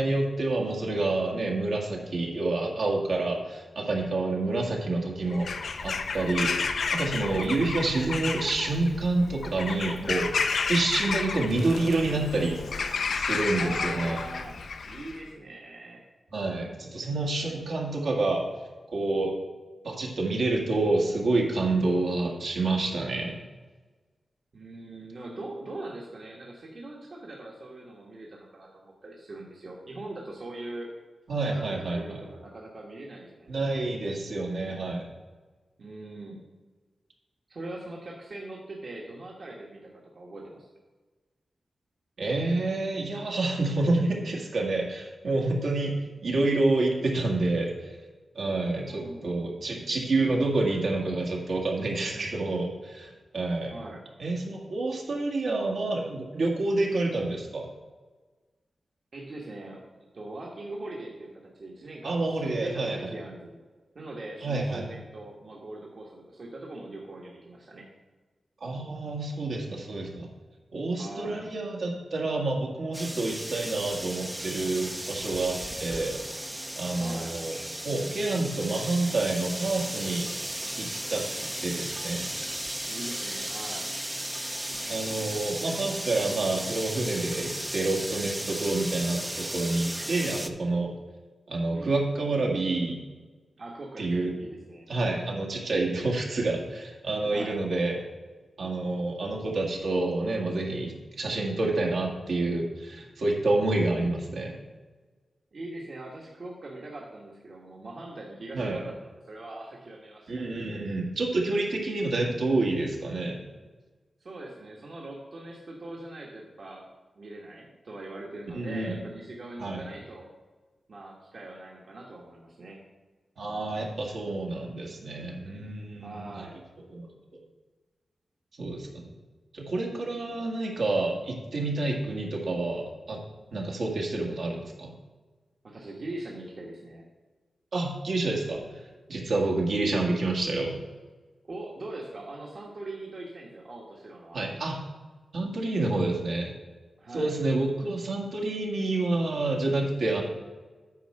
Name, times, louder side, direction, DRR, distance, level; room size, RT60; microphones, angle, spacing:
voice 1, 0.0-5.5 5.8-12.6 13.1-14.2 16.3-18.4 18.9-19.3 19.8-23.4 31.3-32.2 33.5-35.1 42.2-48.0 48.4-53.7 54.2-57.7 62.0-63.1 64.4-64.9 68.6-70.3 70.7-76.2 76.8-77.6 77.8-80.3 80.8-82.3 84.9-90.9 91.5-93.0 94.0-94.3 94.9-98.0 98.6-104.6 108.5-108.8 110.3-113.4 118.5-119.0 119.6-119.8 123.4-126.5 126.9-127.1 128.6-129.1 129.5-133.2 133.5-134.9 137.7-138.7 139.1-140.8 144.3-144.8 145.3-146.5 147.1-150.2, right 2 dB, 75° right, -1 dB, 1.8 m, -28 dB
Bird vocalization bird call bird song / Crow, 5.3-15.2, left 4 dB, 80° left, 0.6 m, -31 dB
voice 2, 13.5-14.6 14.8-16.0 24.5-30.9 31.4-33.6 35.8-36.4 37.5-40.7 48.8-49.6 53.7-54.0 59.1-63.6 63.9-67.9 71.0-71.4 76.9-77.3 82.9-83.9 91.7-92.0 93.6-94.9 97.3-97.6 105.5-110.5 114.2-116.9 117.1-120.3 120.9-122.8 126.0-126.6 135.6-137.0 141.4-144.6 147.0-147.3, right 2 dB, 55° right, -3 dB, 1.4 m, -41 dB
sound 1, 72.9-90.5, right 1 dB, 10° right, 0.5 m, -35 dB
9.4 x 4.4 x 6.3 m, 1.3 s
wide cardioid pair, 120°, 0 cm